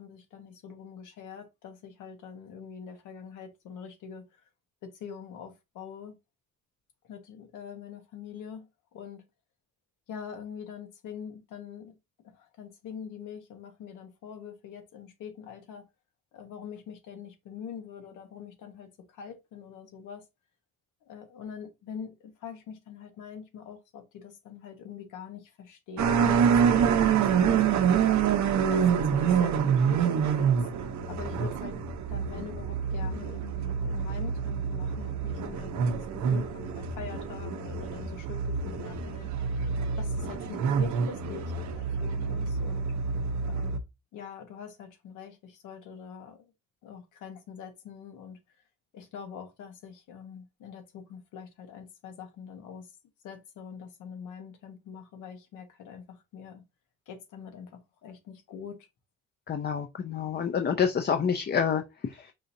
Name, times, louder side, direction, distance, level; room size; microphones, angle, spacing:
voice 1, 0.0-4.4 4.8-6.2 7.0-9.2 10.1-12.0 12.2-15.8 16.3-20.3 21.0-27.8 28.7-30.6 31.1-31.8 32.1-42.9 43.4-43.8 44.1-46.5 46.8-48.4 48.9-52.9 53.2-56.6 57.1-58.9, left 7 dB, 85° left, 1.0 m, -44 dB
sound 1, 26.0-43.8, right 7 dB, 70° right, 0.8 m, -27 dB
voice 2, 59.5-62.3, left 7 dB, 35° left, 0.5 m, -28 dB
5.0 x 2.8 x 2.6 m
cardioid pair, 90°, 30 cm